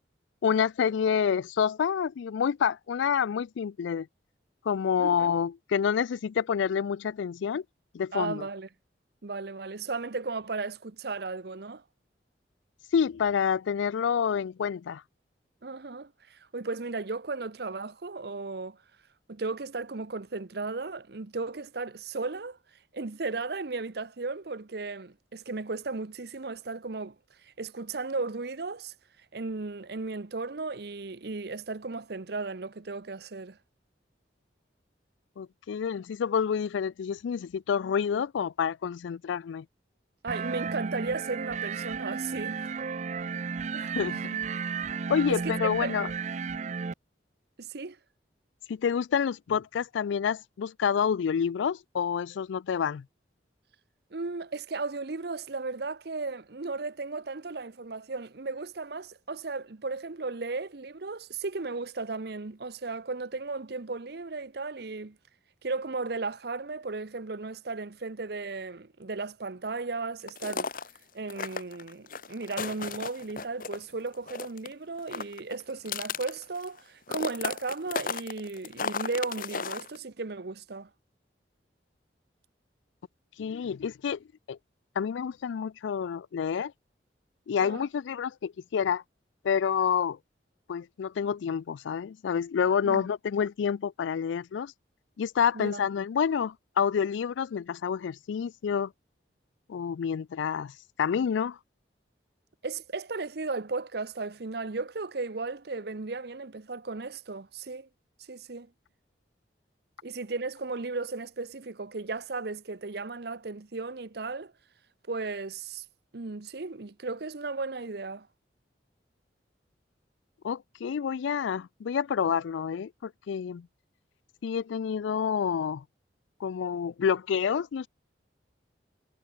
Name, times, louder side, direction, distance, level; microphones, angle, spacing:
voice 1, 0.4-4.1 4.6-7.6 7.9-8.5 12.9-15.0 35.4-39.7 43.9-44.2 45.1-46.1 48.7-53.0 83.4-84.6 85.0-86.7 87.5-89.0 89.4-90.2 90.7-94.7 95.2-98.9 99.7-100.7 101.0-101.6 120.4-123.7 124.4-125.8 126.4-127.9, left 7 dB, 85° left, 0.4 m, -28 dB
voice 2, 5.0-5.3 8.1-8.7 9.2-11.8 15.6-18.8 19.3-22.6 22.9-27.2 27.4-28.9 29.3-33.6 40.2-42.7 43.7-44.0 45.3-45.4 45.8-45.9 47.6-48.0 54.1-65.2 65.6-70.7 71.1-80.9 87.6-87.9 92.8-93.0 95.5-95.9 102.6-107.9 108.3-108.7 110.0-114.5 115.1-115.8 116.1-118.3, right 3 dB, 60° right, 0.8 m, -35 dB
sound 1, 40.3-46.9, right 5 dB, 40° right, 0.4 m, -33 dB
sound 2, 70.3-71.0 71.3-73.8 74.1-74.7 75.0-76.8 77.1-80.0, left 5 dB, 50° left, 1.7 m, -35 dB
head